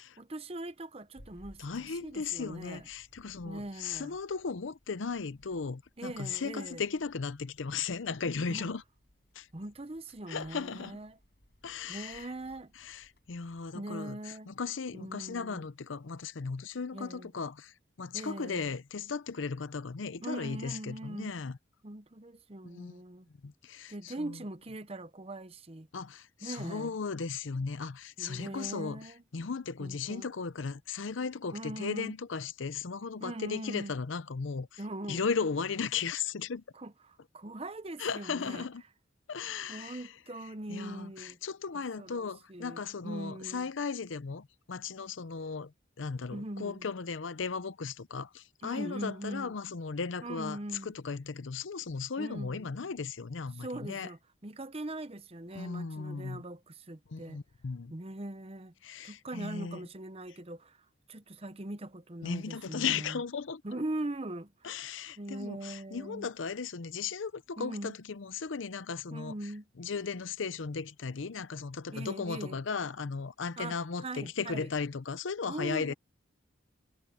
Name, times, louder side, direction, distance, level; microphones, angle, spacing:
voice 1, 0.0-1.6 2.0-2.9 3.4-4.2 6.0-6.8 8.5-8.7 9.5-11.2 11.9-12.7 13.7-14.5 14.9-15.7 16.9-17.3 18.1-18.8 20.2-21.3 21.8-23.3 23.9-25.9 26.4-26.9 28.2-29.2 29.8-30.3 31.5-32.1 33.2-34.0 34.8-35.2 36.7-38.7 39.7-41.4 42.0-43.7 46.3-46.9 48.6-49.5 50.2-50.9 52.2-52.7 53.5-57.4 57.9-58.7 59.0-63.2 63.6-64.8 65.2-66.3 67.6-68.0 69.1-69.7 71.9-72.6 73.6-74.7 75.5-75.9, right 1 dB, 30° right, 0.8 m, -41 dB
sound 1, 1.1-13.8, equal, 55° left, 7.6 m, -63 dB
voice 2, 1.6-8.8 9.3-9.5 10.3-11.0 11.6-12.3 12.8-21.6 22.6-23.0 23.4-24.4 25.9-29.0 29.3-34.8 35.1-36.6 38.0-38.8 39.3-40.0 40.7-54.1 55.5-56.4 57.1-57.9 58.8-59.8 62.2-63.8 64.6-69.3 69.8-75.9, left 5 dB, 80° left, 0.7 m, -36 dB
head